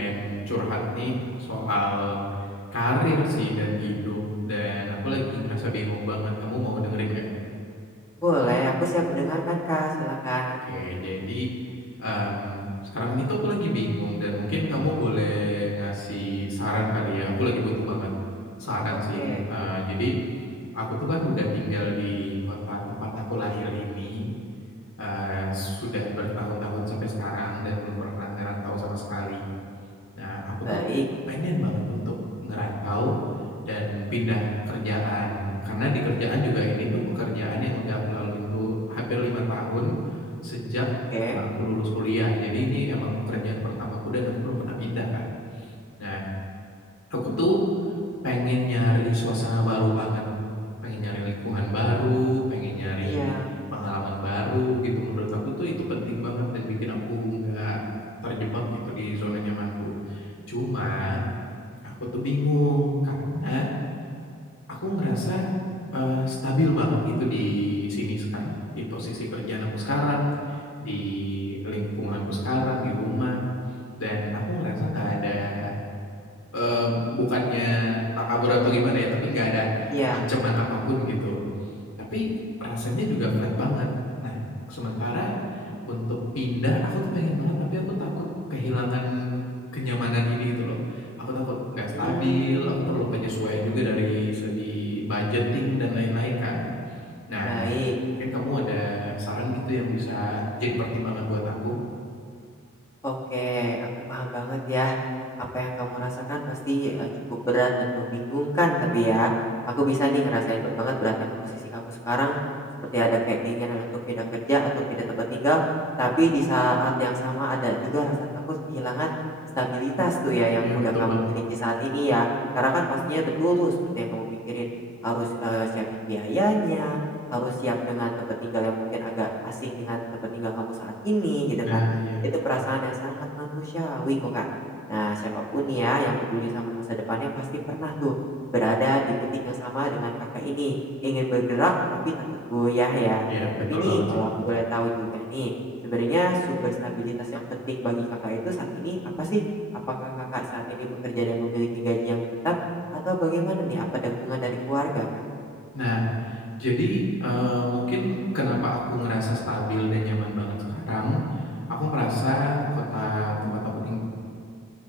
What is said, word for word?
pengen curhat nih soal karir sih dan hidup dan aku lagi ngerasa bingung banget. Kamu mau dengerin nggak? Boleh, aku siap mendengarkan, Kak, silakan. Oke, jadi em, sekarang ini tuh aku lagi bingung dan mungkin kamu boleh ngasih saran kali ya. Aku lagi butuh banget saran sih. Oke. Eh, jadi aku tuh kan udah tinggal di kota tempat aku lahir ini eh, sudah bertahun-tahun sampai sekarang dan belum pernah ngerantau sama sekali. Nah, aku tuh Baik. pengen banget untuk ngerantau dan pindah kerjaan. Karena di kerjaan juga ini tuh pekerjaan yang udah aku lalui itu hampir lima tahun sejak Oke. aku lulus kuliah. Jadi ini emang pekerjaan pertamaku dan aku belum pernah pindah kan. Nah, aku tuh pengen nyari suasana baru banget. Pengen nyari lingkungan baru, pengen nyari Iya. pengalaman baru gitu. Menurut aku tuh itu penting banget dan bikin aku nggak terjebak gitu di zona nyamanku. Cuma aku tuh bingung karena aku ngerasa eh, stabil banget gitu di sini sekarang, di posisi kerjaan aku sekarang, di lingkunganku sekarang, di rumah, dan aku ngerasa nggak ada eh, bukannya takabur atau gimana ya, tapi nggak ada Iya. ancaman apapun gitu. Tapi rasanya juga flat banget. Nah, sementara untuk pindah aku tuh pengen banget, tapi aku takut kehilangan kenyamanan ini gitu loh. Aku takut nggak stabil, Mmm, aku perlu penyesuaian juga dari segi budgeting dan lain-lain kan. Nah, baik. mungkin kamu ada saran gitu yang bisa jadi pertimbangan buat aku? Oke, aku paham banget ya. Apa yang kamu rasakan pasti, eee, cukup berat dan membingungkan tapi ya. Aku bisa nih ngerasain banget berada di posisi kamu sekarang, seperti ada kayak keinginan untuk pindah kerja atau pindah tempat tinggal, tapi di saat yang sama ada juga rasa takut kehilangan stabilitas tuh ya yang Iya udah betul kamu banget. miliki saat ini ya. Karena kan pastinya betul tuh seperti yang kamu pikirin, harus, eee, siapin biayanya, harus siap dengan tempat tinggal yang mungkin agak asing dengan tempat tinggal kamu saat ini gitu kan. Nah, iya. Itu perasaan yang sangat manusiawi kok, Kak. Nah, siapapun ya yang peduli sama masa depannya pasti pernah tuh berada di titik yang sama dengan Kakak ini, ingin bergerak tapi takut goyah ya. Iya, Tapi betul nih banget sih. kalau aku boleh tahu juga nih, sebenarnya sumber stabilitas yang penting bagi Kakak itu saat ini apa sih? Apakah Kakak saat ini bekerja dan memiliki gaji yang tetap atau bagaimana nih? Apa dukungan dari keluarga, Kak? Nah, jadi eh, mungkin kenapa aku ngerasa stabil dan nyaman banget sekarang, aku merasa kota tempat aku ting-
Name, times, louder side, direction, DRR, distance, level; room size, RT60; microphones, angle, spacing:
voice 1, 0.0-7.3 10.7-11.5 12.0-12.7 12.9-18.1 18.6-20.1 20.7-24.3 25.0-29.5 30.1-30.8 31.3-32.1 32.4-33.1 33.7-39.9 40.4-40.9 41.3-45.3 46.0-46.3 47.1-47.6 48.2-50.2 50.8-53.2 53.7-61.3 61.8-63.7 64.7-65.5 65.9-73.4 74.0-75.7 76.5-81.4 82.1-82.3 82.6-83.9 84.2-84.4 84.7-86.0 86.3-88.2 88.5-89.4 89.7-96.7 97.3-97.6 98.2-101.8 120.6-121.3 131.6-132.3 143.3-144.2 155.7-164.0, left 1 dB, 85° left, -3 dB, 6.6 m, -27 dB
voice 2, 8.2-10.7 19.1-19.4 30.6-31.0 40.9-41.4 53.0-53.5 79.9-80.2 91.9-92.9 97.5-98.0 103.0-104.9 105.5-107.1 107.5-109.3 109.6-112.4 112.9-115.0 115.3-115.6 116.0-118.2 118.5-119.1 119.6-122.3 122.5-124.7 125.0-127.0 127.3-128.1 128.4-130.1 130.3-131.8 132.3-134.5 134.9-135.2 135.5-138.1 138.5-139.1 139.4-140.7 141.0-142.0 142.5-143.3 143.7-145.5 145.8-149.4 149.9-152.5 153.0-155.1, right 1 dB, 15° left, -2 dB, 3.5 m, -26 dB
27.0 x 21.5 x 4.5 m, 2.2 s
head